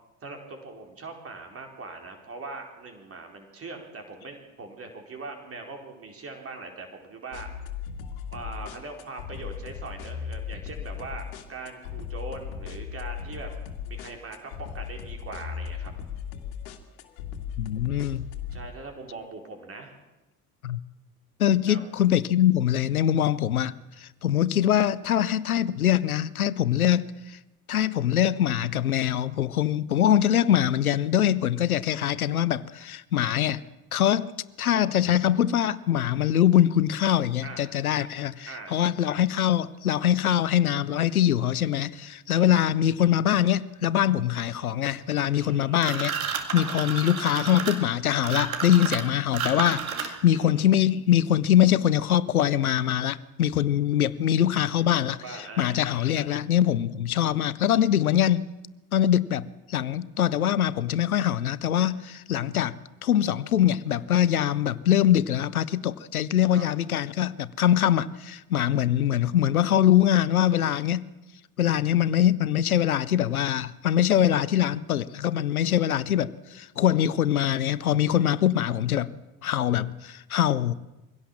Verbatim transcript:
สำหรับตัวผมผมชอบหมามากกว่านะเพราะว่าหนึ่งหมามันเชื่องแต่ผมไม่ผมแต่ผมคิดว่าแมวก็คงมีเชื่องบ้างแหละแต่ผมคิดว่าเขาเรียกความประโยชน์ใช้สอยเนอะอย่างเช่นแบบว่าการขู่โจรหรือการที่แบบมีใครมาก็ป้องกันได้ดีกว่าอะไรอย่างเงี้ยครับอืมใช่ถ้าถ้ามุมมองผมผมนะเออคิดคุณเป็ดคิดเป็นผมเลยในมุมมองผมอ่ะผมก็คิดว่าถ้าให้ถ้าให้ผมเลือกนะถ้าให้ผมเลือกถ้าให้ผมเลือกหมากับแมวผมคงผมก็คงจะเลือกหมาเหมือนกันด้วยเหตุผลก็จะคล้ายๆกันว่าแบบหมาเนี่ยเขาถ้าจะใช้คำพูดว่าหมามันรู้บุญคุณข้าวอย่างเงี้ยอ่าจะจะได้ไหมครับอ่าเพราะว่าเราให้ข้าวเราให้ข้าวให้น้ำเราให้ที่อยู่เขาใช่ไหมแล้วเวลามีคนมาบ้านเนี้ยแล้วบ้านผมขายของไงเวลามีคนมาบ้านเนี้ยมีพอมีลูกค้าเข้ามาปุ๊บหมาจะเห่าละได้ยินเสียงหมาเห่าแปลว่า มีคนที่ไม่มีคนที่ไม่ใช่คนในครอบครัวจะมามาละมีคนแบบมีลูกค้าเข้าบ้านละบ้านหมาจะอ่าเห่าเรียกแล้วเนี่ยผมผมชอบมากแล้วตอนดึกๆเหมือนกันตอนดึกแบบหลังตอนแต่ว่ามาผมจะไม่ค่อยเห่านะแต่ว่าหลังจากทุ่มสองทุ่มเนี่ยแบบว่ายามแบบเริ่มดึกแล้วพระอาทิตย์ตกจะเรียกว่ายามวิกาลก็แบบค่ำๆอ่ะหมาเหมือนเหมือนเหมือนว่าเขารู้งานว่าเวลาเนี้ยเวลาเนี้ยมันไม่มันไม่ใช่เวลาที่แบบว่ามันไม่ใช่เวลาที่ร้านเปิดแล้วก็มันไม่ใช่เวลาที่แบบควรมีคนมาเนี่ยพอมีคนมาปุ๊บหมาผมจะแบบเห่าแบบเห่า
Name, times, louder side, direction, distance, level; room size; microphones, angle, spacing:
voice 1, 0.2-7.5 8.3-13.5 13.8-15.9 18.5-19.9 21.7-21.8 37.4-37.8 38.5-38.7 42.3-42.6 45.3-45.9 50.3-50.7 53.5-53.6 54.4-55.8 66.4-66.7, right 3 dB, 30° right, 4.5 m, -41 dB
sound 1, 7.3-18.7, left 7 dB, 55° left, 2.2 m, -37 dB
voice 2, 17.6-18.3 20.6-20.8 21.4-27.4 27.7-33.6 33.9-34.3 34.6-58.5 58.9-62.7 63.0-71.0 71.6-79.1 79.4-80.7, left 11 dB, 80° left, 0.7 m, -23 dB
sound 2, 45.8-50.4, right 7 dB, 70° right, 2.3 m, -31 dB
22.5 x 17.0 x 7.3 m
figure-of-eight pair, 60°, 43 cm